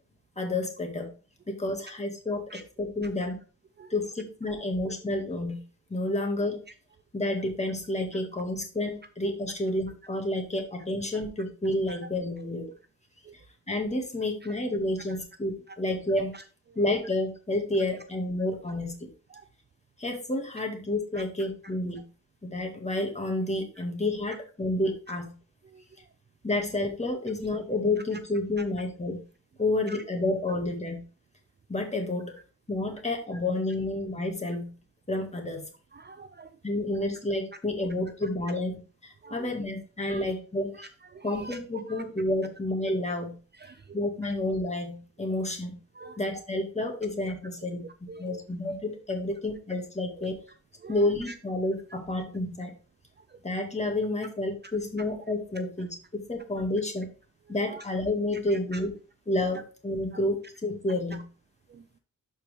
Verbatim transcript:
others better because I stopped expecting them to fix my emotional wound. No longer that depends like a constant reassurance or like a attention to feel like a valued. And this make my relationship like a lighter, healthier, and more honesty. A full heart gives like a freely, that while on the empty heart only asks. That self-love is not about the choosing myself over the other all the time, but about not a abandoning myself from others. And it's like the about to balance awareness and like the concentration towards my love, like my own life, emotion. That self-love is necessary because without it everything else like a slowly falls apart inside. That loving myself is not a selfish, it's a foundation that allows me to be love and grow sincerely.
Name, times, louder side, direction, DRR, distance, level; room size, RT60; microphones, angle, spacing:
voice 1, 0.4-1.1 1.5-3.4 3.9-5.6 5.9-6.6 7.1-12.7 13.7-16.4 16.8-19.1 20.0-22.0 22.5-25.2 26.4-29.2 29.6-31.0 31.7-32.4 32.7-34.7 35.1-35.7 36.6-38.8 39.0-40.9 41.2-43.4 43.9-45.8 46.2-47.9 48.2-50.4 50.9-52.7 53.4-57.1 57.5-58.9 59.3-61.2, left 1 dB, 20° left, 3 dB, 1.8 m, -30 dB
voice 2, 16.3-16.8 19.3-19.5 21.1-21.7 23.8-23.9 24.3-24.4 25.6-26.1 28.1-28.2 28.6-28.7 29.6-30.0 35.9-36.6 37.8-37.9 39.2-39.5 40.1-40.3 40.7-41.6 41.9-42.0 43.5-44.0 44.2-44.3 45.9-46.2 48.1-48.4 50.8-51.4 53.2-53.4 57.5-57.9 58.5-58.8 61.1-61.2 61.7-61.9, right 3 dB, 35° right, 11 dB, 0.4 m, -46 dB
12.0 x 4.5 x 3.4 m, 0.36 s
wide cardioid pair, 140°, 32 cm